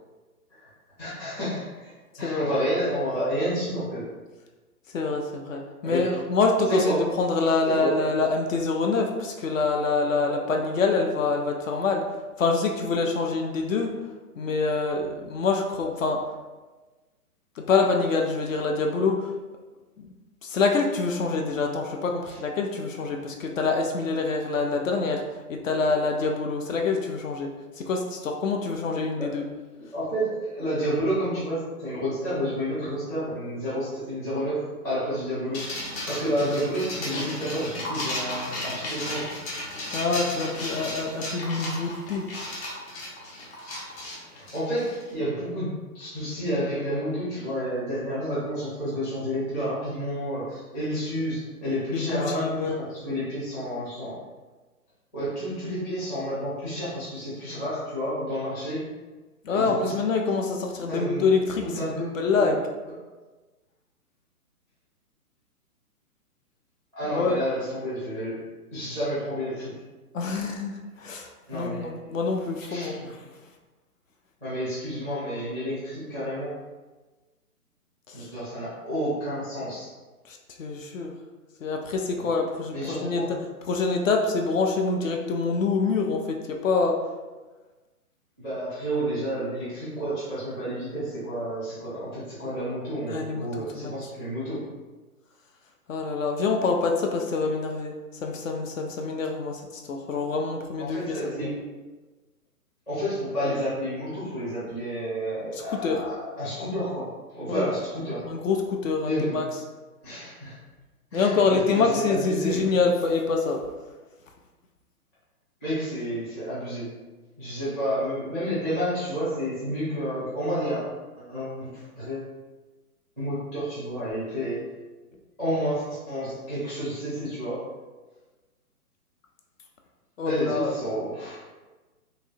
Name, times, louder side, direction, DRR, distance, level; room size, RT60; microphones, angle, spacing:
voice 1, 1.0-1.9 2.2-4.1 5.8-6.2 6.7-7.1 7.8-8.0 22.3-22.4 29.1-29.4 29.9-35.7 36.0-39.3 44.3-54.2 55.1-58.8 59.5-59.9 60.9-61.2 61.6-62.5 66.9-68.4 68.7-69.8 71.5-71.9 72.7-73.1 74.4-76.5 78.1-80.0 82.1-82.3 82.7-83.4 88.4-94.6 100.8-101.6 102.9-108.3 109.0-109.4 110.0-110.6 111.1-112.7 115.6-116.9 117.4-120.8 121.2-122.3 123.2-124.7 125.4-127.6 130.2-131.4, equal, 5° left, -13 dB, 0.5 m, -30 dB
voice 2, 2.2-2.5 4.9-12.0 12.4-14.0 14.4-16.3 17.6-19.3 20.0-20.1 20.4-25.2 25.5-29.4 39.9-42.3 51.9-52.8 59.4-62.6 67.1-67.4 70.1-73.0 78.2-78.3 80.3-81.1 81.6-83.2 83.7-87.0 93.1-93.5 93.7-93.9 95.9-97.9 98.2-99.6 99.9-101.4 105.5-106.0 107.5-107.7 108.2-109.4 111.1-113.6 130.2-130.7, left 4 dB, 60° left, 3 dB, 0.5 m, -26 dB
sound 1, 35.5-45.1, left 1 dB, 40° left, 0.9 m, -34 dB
3.1 x 2.8 x 2.6 m, 1.2 s
hypercardioid pair, 140°, 46 cm